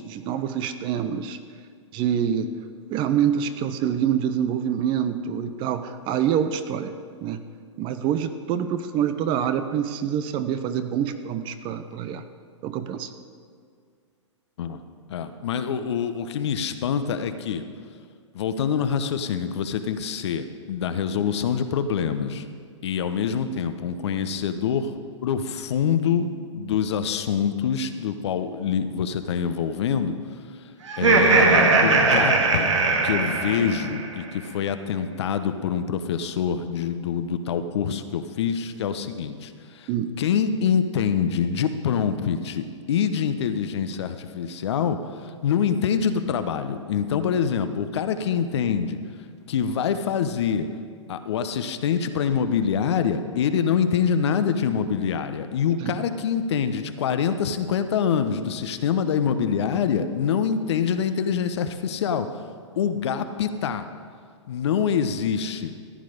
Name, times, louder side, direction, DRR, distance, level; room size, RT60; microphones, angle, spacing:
voice 1, 0.0-1.4 1.9-2.5 2.9-6.9 7.2-7.4 7.8-12.2 12.6-13.1 39.9-40.1 55.8-56.0, right 9 dB, 30° right, 10 dB, 0.8 m, -26 dB
voice 2, 15.1-17.7 18.3-22.5 22.8-30.2 31.0-32.7 33.0-39.9 40.2-49.0 49.5-50.7 51.1-62.4 62.8-63.9 64.5-65.7, left 7 dB, 60° left, 9 dB, 1.0 m, -25 dB
Laughter, 30.9-34.1, right 3 dB, 70° right, 2.0 m, -19 dB
15.0 x 9.5 x 5.1 m, 2.2 s
hypercardioid pair, 120°, 16 cm